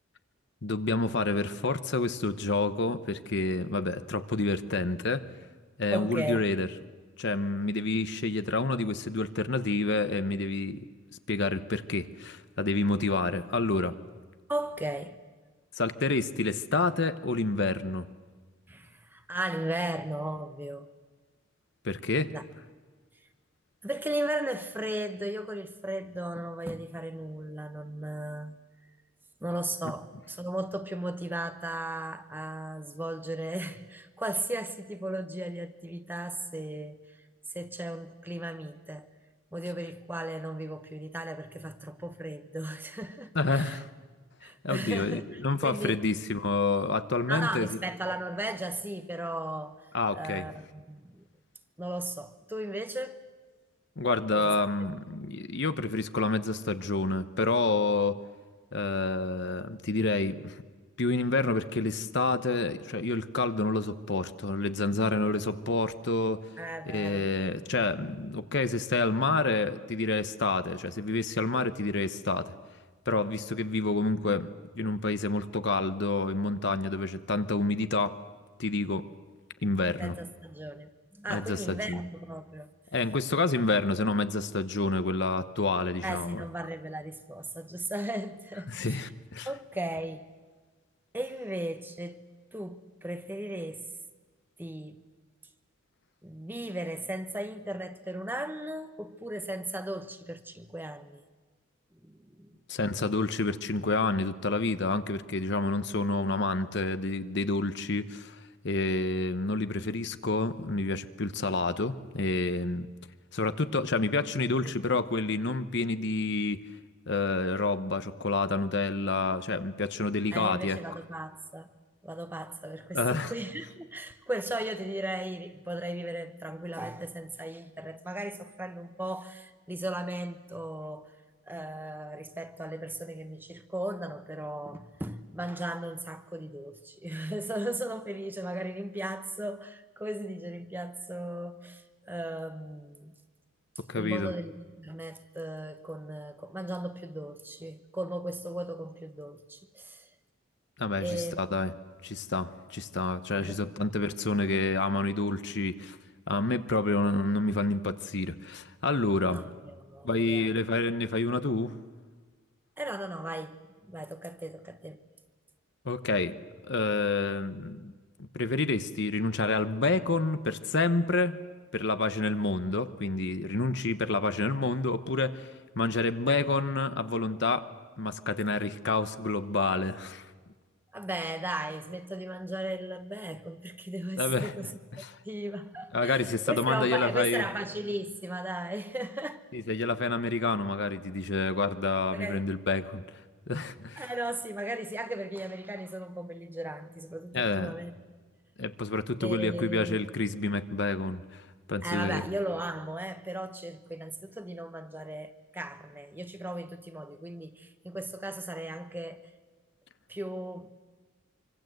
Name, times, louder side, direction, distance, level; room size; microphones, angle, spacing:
voice 1, 0.6-5.2 5.8-6.7 7.2-10.8 11.3-14.0 15.8-18.1 21.8-22.3 43.3-43.8 44.6-47.7 49.9-50.5 54.0-58.2 58.7-60.6 61.0-66.5 66.9-72.5 73.1-74.5 74.7-78.2 78.6-79.0 79.6-80.1 81.3-82.0 82.9-86.4 88.7-89.5 102.7-108.4 108.6-112.9 113.3-116.6 117.1-120.8 122.9-123.3 143.9-144.3 150.8-151.7 152.0-156.0 156.3-159.5 160.0-161.7 165.8-166.4 166.7-167.9 168.2-171.4 171.7-175.5 175.8-177.7 178.0-180.3 184.2-184.5 184.9-185.2 185.9-187.4 189.5-193.0 193.5-194.1 197.3-197.7 198.6-202.2, left 3 dB, 55° left, 1.0 m, -28 dB
voice 2, 5.9-6.4 14.5-15.2 18.7-20.9 22.3-22.4 23.8-28.6 29.4-37.2 37.5-39.1 39.5-43.8 44.4-45.2 45.6-46.0 47.3-49.8 50.1-51.2 51.8-53.2 54.4-54.5 66.6-67.3 80.0-82.7 86.0-89.0 89.5-90.3 91.1-92.2 92.5-93.9 94.6-95.0 96.2-101.2 102.1-102.6 114.5-114.8 120.3-121.7 122.0-131.1 131.5-143.1 143.9-150.1 151.0-151.4 153.4-153.6 159.3-159.4 159.8-160.5 162.8-163.6 163.9-165.0 180.9-184.8 185.2-189.4 192.1-192.4 194.0-198.0 199.2-200.0 201.8-209.3 210.1-210.7, right 1 dB, 10° right, 1.0 m, -36 dB
25.5 x 25.0 x 7.9 m
head